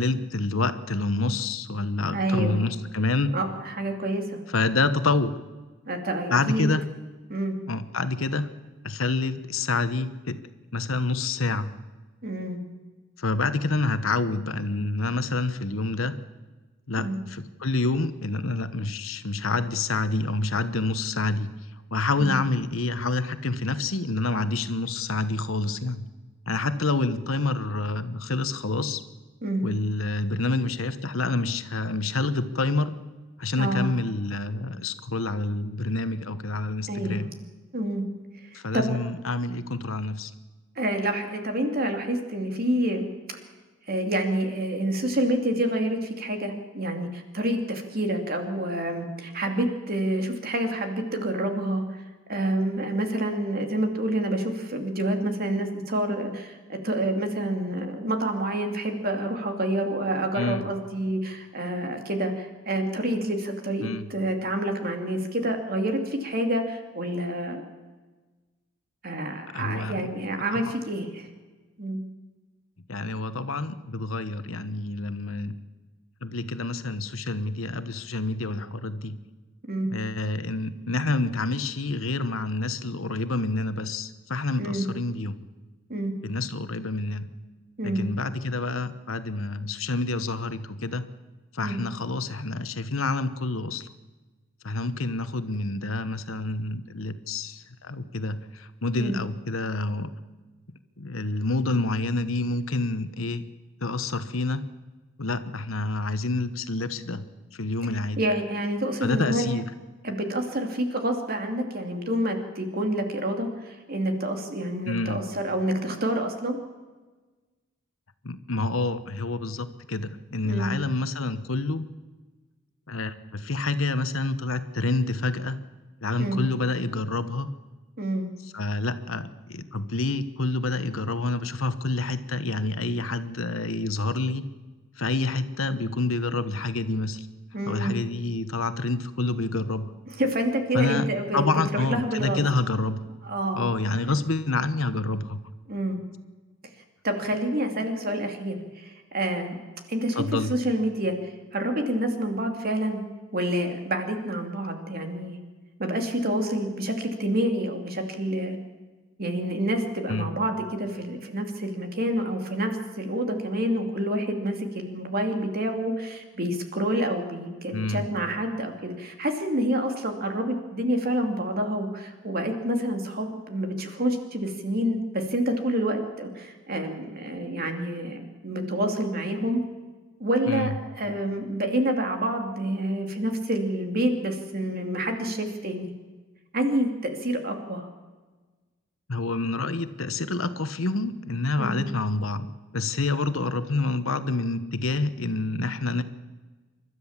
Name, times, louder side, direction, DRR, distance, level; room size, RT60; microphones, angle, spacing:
voice 1, 0.0-3.3 4.5-5.3 6.3-6.8 7.7-8.5 8.8-10.4 10.7-11.7 13.2-16.1 16.9-21.5 21.9-26.1 26.5-29.0 29.6-32.9 33.4-37.3 38.5-40.3 60.3-60.6 63.8-64.1 69.5-70.1 70.5-70.6 72.9-75.5 76.2-79.2 79.9-85.5 86.2-87.3 87.8-91.0 91.5-93.9 94.6-100.1 101.0-103.4 103.8-104.7 105.2-107.2 107.6-108.2 109.0-109.6 114.9-115.2 118.2-121.9 122.9-125.6 126.0-127.5 128.5-134.4 135.0-137.3 137.7-139.9 140.7-141.1 141.3-143.0 143.6-145.4 150.2-150.5 160.1-160.3 167.7-168.1 180.5-180.7 189.1-192.5 192.7-196.0, left 3 dB, 85° left, 12 dB, 1.2 m, -27 dB
voice 2, 2.1-2.6 3.3-4.4 5.9-6.7 7.3-7.5 12.2-12.6 17.0-17.2 22.2-22.4 29.4-29.6 33.6-33.9 36.9-37.2 37.7-38.0 38.5-38.9 40.8-43.1 43.9-51.8 52.3-67.6 69.0-71.3 71.8-72.0 79.7-79.9 84.6-84.9 85.9-86.1 87.8-88.0 91.6-91.8 99.0-99.2 108.2-109.5 110.0-116.6 120.4-120.8 126.2-126.4 128.0-128.3 137.5-137.9 140.1-142.5 143.2-143.6 145.7-146.0 147.0-149.6 149.9-151.1 151.5-153.0 153.3-155.4 155.8-158.6 159.2-162.7 163.0-179.6 180.2-185.9 186.5-187.9 191.6-191.8, right 1 dB, 50° right, 4 dB, 2.7 m, -28 dB
29.0 x 12.5 x 7.3 m, 1.3 s
head